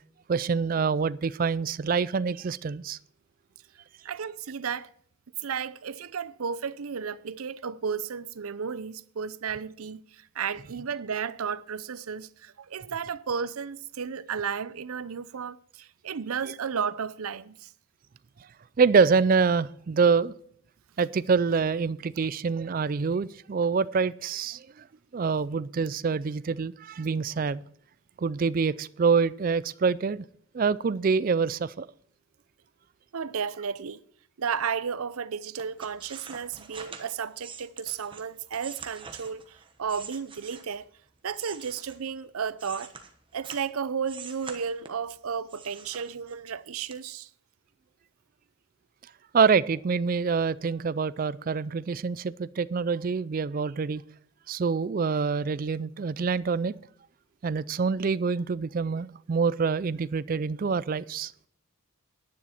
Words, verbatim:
Question uh, what defines life and existence? I can see that. It's like if you can perfectly replicate a person's memories, personality, and even their thought processes, is that a person still alive in a new form? It blurs a lot of lines. It does, and uh, the ethical uh, implication are huge. Or what rights uh, would this uh, digital beings have? Could they be exploit, uh, exploited? Uh, could they ever suffer? Oh, definitely. The idea of a digital consciousness being uh, subjected to someone else's control or being deleted, that's a disturbing uh, thought. It's like a whole new realm of uh, potential human r- issues. All right, it made me uh, think about our current relationship with technology. We have already so uh, reliant, uh, reliant on it, and it's only going to become uh, more uh, integrated into our lives.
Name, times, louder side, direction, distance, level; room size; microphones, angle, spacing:
voice 1, 0.3-3.0 18.8-20.3 21.0-24.7 25.1-27.7 28.2-30.3 30.5-31.9 49.3-54.0 54.5-56.7 57.4-61.3, right 5 dB, 40° right, 0.3 m, -26 dB
voice 2, 4.0-4.9 5.4-10.0 10.3-17.7 33.1-34.0 34.4-40.9 41.2-42.9 43.3-47.3, right 6 dB, 85° right, 0.6 m, -33 dB
sound 1, 35.6-40.9 41.3-43.7 44.0-45.1 45.5-46.5 46.9-47.0, right 5 dB, 25° right, 1.1 m, -45 dB
11.0 x 10.0 x 4.4 m
head